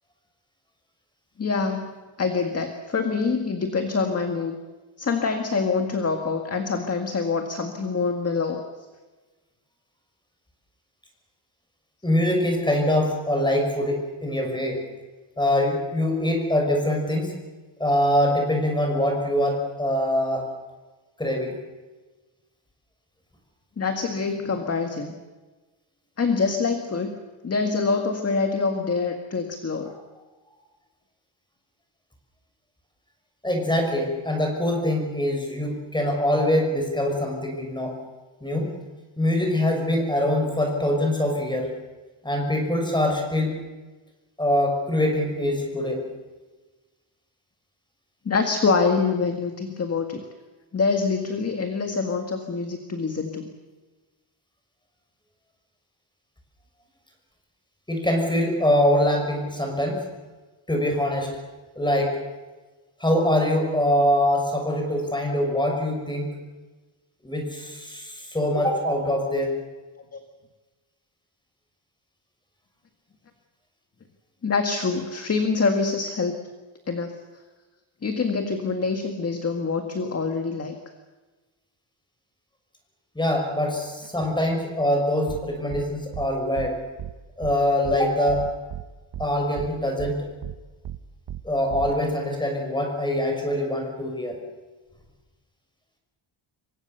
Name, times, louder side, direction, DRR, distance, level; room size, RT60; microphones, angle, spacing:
voice 1, 1.4-1.9 2.2-4.6 5.0-8.6 23.8-25.2 26.2-27.2 27.4-29.9 48.3-50.2 50.7-53.5 70.1-70.2 74.4-76.4 76.9-77.2 78.0-80.7, left 4 dB, 30° left, 5 dB, 1.9 m, -25 dB
voice 2, 12.0-14.8 15.4-17.3 17.8-20.5 21.2-21.5 33.4-38.0 38.4-38.7 39.2-41.7 42.2-43.5 44.4-46.0 57.9-60.1 60.7-61.3 61.8-62.2 63.0-66.4 67.2-69.5 83.1-86.8 87.4-88.5 89.2-90.2 91.4-94.4, left 1 dB, 10° left, 2 dB, 6.2 m, -23 dB
sound 1, 85.3-85.4 85.7-85.8 86.1-86.3 86.6-86.7 87.0-87.1 87.4-87.5 87.8-88.0 88.3-88.8 89.1-89.3 89.6-89.7 90.0-90.1 90.4-90.5 90.8-91.0 91.3-91.4 91.7-91.9, right 10 dB, 50° right, 1.1 m, -34 dB
27.0 x 24.0 x 6.8 m, 1.2 s
wide cardioid pair, 175°, 49 cm